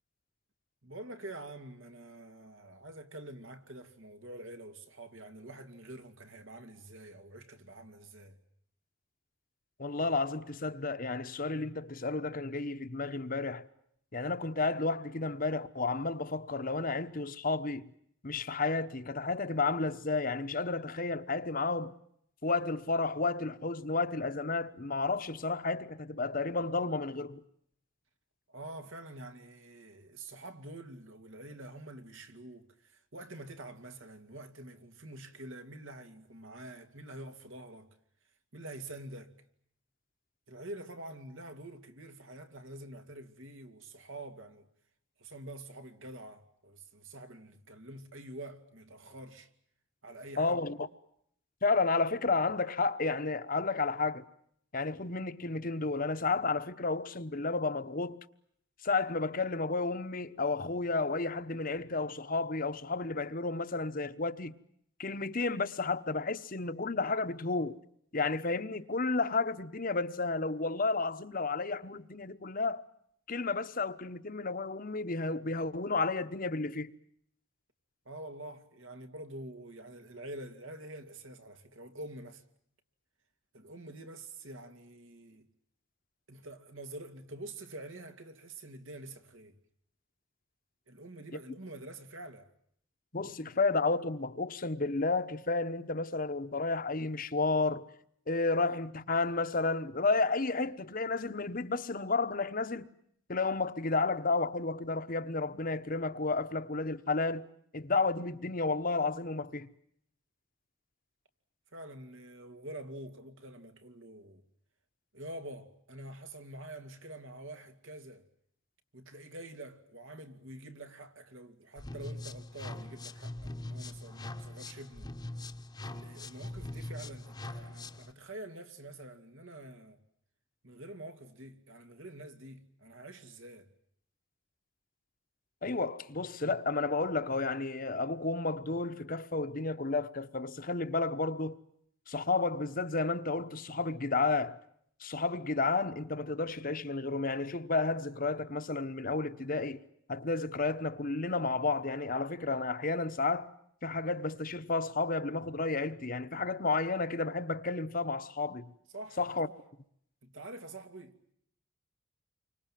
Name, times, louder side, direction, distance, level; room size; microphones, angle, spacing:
voice 1, 0.8-8.4 28.5-37.9 38.5-39.3 40.5-44.7 45.2-49.5 50.0-50.6 78.0-82.4 83.5-85.5 86.3-89.6 90.9-92.5 93.2-93.5 111.7-114.4 115.1-118.2 118.9-125.1 125.8-130.0 130.6-133.7 158.9-159.2 159.4-159.5 160.2-161.3, right 1 dB, 75° right, 2.8 m, -47 dB
voice 2, 9.8-13.6 14.1-17.8 18.2-21.9 22.4-27.4 50.4-50.9 51.6-54.2 54.7-58.2 58.8-64.5 65.0-67.8 68.1-72.8 73.3-76.9 93.1-97.8 98.3-102.9 103.3-107.5 107.7-109.7 135.6-141.6 142.1-144.6 145.0-149.8 150.1-153.5 153.8-158.7 159.2-159.5, left 3 dB, 45° left, 1.1 m, -32 dB
sound 1, 121.8-128.1, left 2 dB, 20° left, 1.1 m, -42 dB
29.5 x 25.0 x 7.5 m
head